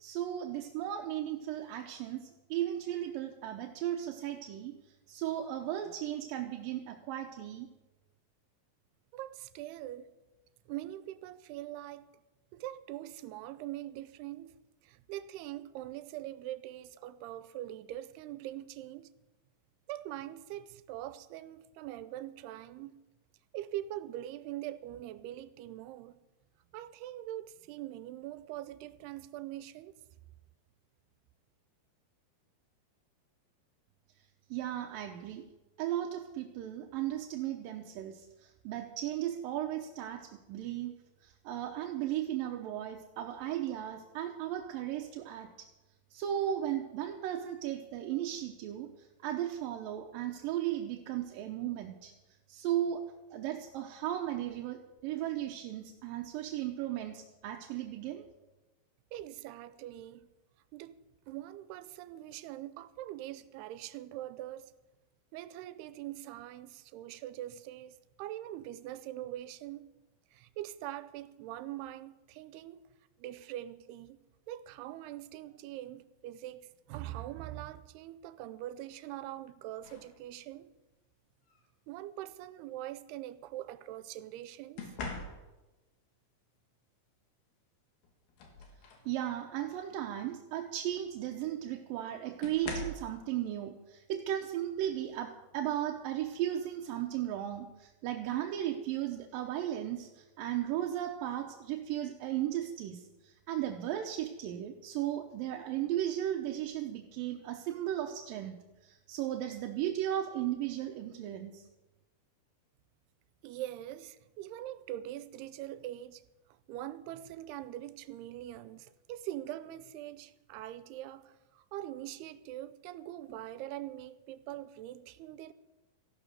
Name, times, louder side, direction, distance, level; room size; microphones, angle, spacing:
voice 1, 0.0-4.8 5.1-7.7 34.5-35.5 35.8-40.9 41.2-45.7 46.1-52.1 52.5-58.3 89.1-108.6 108.8-111.7, right 12 dB, 75° right, 2.3 m, -36 dB
voice 2, 9.1-10.1 10.7-12.1 12.5-14.5 14.8-19.1 19.9-22.9 23.5-26.2 26.7-29.9 59.1-60.3 60.7-61.0 61.3-64.7 65.3-69.9 70.3-72.8 73.2-74.2 74.5-80.7 81.9-84.9 113.4-116.2 116.7-125.5, right 14 dB, 90° right, 2.7 m, -43 dB
sound 1, 79.8-80.2 81.4-81.7 84.8-85.8 87.5-87.6 88.0-89.2 89.6-89.9 91.3-91.4 92.4-93.2 94.9-95.0 95.5-95.8, left 3 dB, 75° left, 4.0 m, -43 dB
15.0 x 11.5 x 6.7 m
omnidirectional pair, 4.6 m